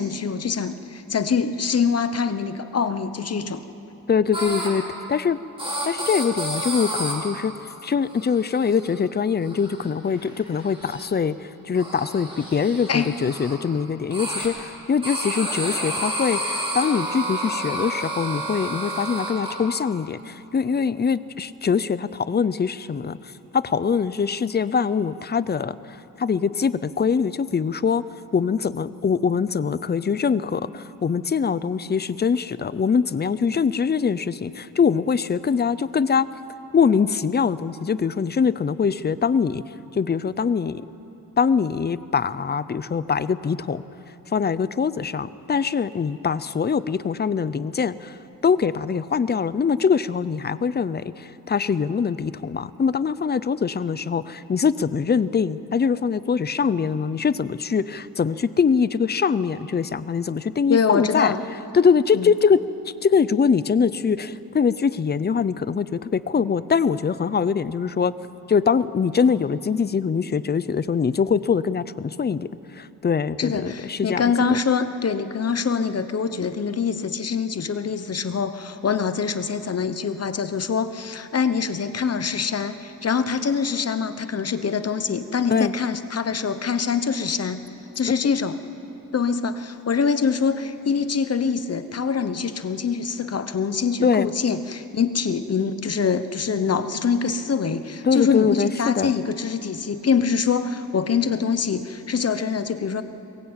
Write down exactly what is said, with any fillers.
去，我就想想去深挖它里面的一个奥秘，就这种。对对对对对，但是但是这个点呢，就是可能就是身就是身为一个哲学专业人，就就可能会就就可能会打碎，就是打碎比别人认为的哲学的这么一个点，因为其实因为尤其是哲学，它会当你具体去学的时候，你会你会发现它更加抽象一点，因为因为因为哲学它讨论的其实是什么呢？它讨论的是世界万物它的。它的一个基本的规律，就比如说我们怎么我我们怎么可以去认可我们见到的东西是真实的，我们怎么样去认知这件事情，就我们会学更加就更加莫名其妙的东西，就比如说你甚至可能会学，当你就比如说当你当你把比如说把一个笔筒放在一个桌子上，但是你把所有笔筒上面的零件都给把它给换掉了，那么这个时候你还会认为它是原本的笔筒吗？那么当它放在桌子上的时候，你是怎么认定它就是放在桌子上面的呢？你是怎么去怎么去定义这个上面这个想法？你怎么去定义放在？对对对，这这这个这个，如果你真的去特别具体研究的话，你可能会觉得特别困惑。但是我觉得很好一个点就是说，就是当你真的有了经济基础去学哲学的时候，你就会做得更加纯粹一点。对，对对对，是这样。你刚刚说，对你刚刚说那个给我举的那个例子，其实你举这个例子的时候。我脑子里首先想到一句话，叫做说，哎，你首先看到的是山，然后它真的是山吗？它可能是别的东西。当你在看它的时候，看山就是山，就是这种，懂我意思吧？我认为就是说，因为这个例子，它会让你去重新去思考，重新去构建你体，你就是就是脑子中一个思维，就是说你会去搭建一个知识体系，并不是说我跟这个东西是较真的，就比如说。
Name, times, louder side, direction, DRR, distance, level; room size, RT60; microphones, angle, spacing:
voice 1, 0.0-3.6 12.9-13.1 60.7-61.5 62.1-62.3 73.4-87.6 88.0-88.6 89.1-103.0, left 6 dB, 45° left, 11 dB, 0.9 m, -24 dB
voice 2, 4.1-5.4 5.9-7.5 7.8-23.2 23.5-25.8 26.2-28.0 28.3-36.3 36.7-39.6 40.0-40.8 41.4-43.8 44.3-48.2 48.4-61.3 61.7-62.6 63.0-68.1 68.5-72.5 72.8-74.2 74.5-74.6 85.5-85.7 94.0-94.3 98.0-99.1, left 6 dB, 30° left, 16 dB, 0.5 m, -23 dB
sound 1, 4.3-4.7 5.6-7.1 8.0-8.3 8.6-9.0 9.4-9.9 10.1-11.0 11.7-13.5 14.1-14.5 15.0-19.5, right 1 dB, 15° right, 4.1 m, -30 dB
22.5 x 20.0 x 8.8 m, 2.9 s
wide cardioid pair, 180°, 34 cm